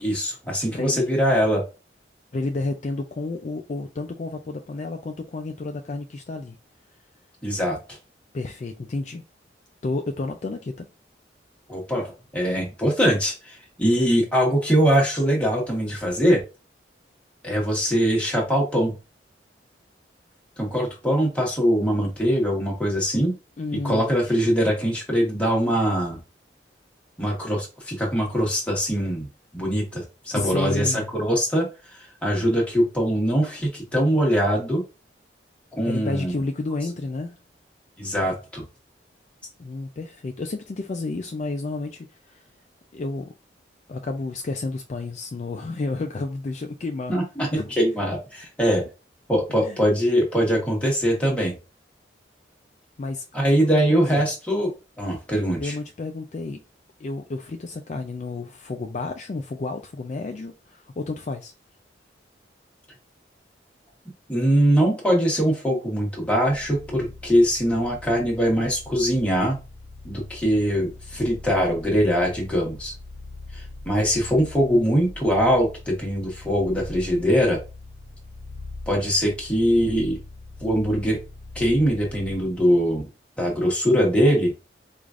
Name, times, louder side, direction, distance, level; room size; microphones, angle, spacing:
voice 1, 0.0-1.6 7.4-7.8 11.7-16.4 17.4-18.9 20.6-23.3 23.7-26.2 27.2-29.3 29.5-34.8 35.7-36.4 38.0-38.6 47.1-48.8 49.3-51.5 53.3-55.7 64.3-69.6 70.0-72.9 73.5-77.6 78.9-80.2 80.6-81.2 81.5-83.1 83.4-84.5, equal, 5° left, 1.2 m, -22 dB
voice 2, 2.3-6.6 8.3-9.2 9.8-10.9 23.6-24.1 30.3-31.1 35.9-37.4 39.6-42.4 42.9-43.3 43.9-47.2 47.5-47.7 48.6-48.8 49.6-49.8 53.0-53.5 53.7-54.2 55.6-56.6 57.0-61.5 74.7-74.9, left 3 dB, 40° left, 0.3 m, -31 dB
sound 1, 66.4-82.6, left 2 dB, 50° right, 0.8 m, -41 dB
4.7 x 2.5 x 2.4 m
head